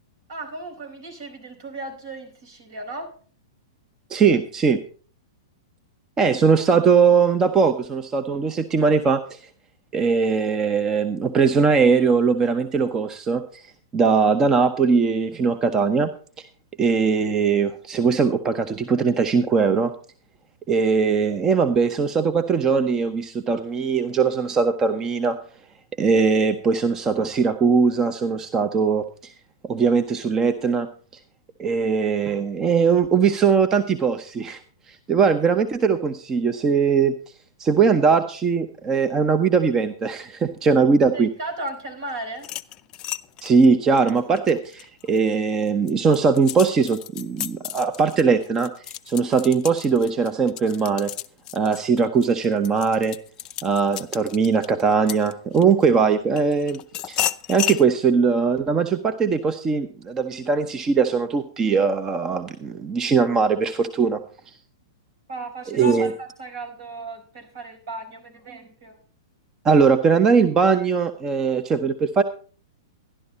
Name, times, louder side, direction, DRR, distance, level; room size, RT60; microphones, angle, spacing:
voice 1, 0.3-3.1 41.1-42.5 65.3-69.0, right 1 dB, 60° right, 5 dB, 4.7 m, -35 dB
voice 2, 4.1-4.8 6.2-9.4 9.9-16.1 16.4-16.5 16.8-19.9 20.7-25.4 26.0-29.3 29.6-30.9 31.6-34.6 34.9-37.1 37.6-41.3 43.4-48.7 49.1-51.1 51.5-53.2 53.6-56.8 57.1-64.5 65.7-66.1 69.6-72.2, right 5 dB, 20° right, 9 dB, 0.8 m, -20 dB
forks being raddled, 42.3-45.2 45.7-55.8 56.4-57.8, left 13 dB, 30° left, 0.5 m, -33 dB
13.0 x 11.5 x 4.1 m, 0.42 s
hypercardioid pair, 110°, 2 cm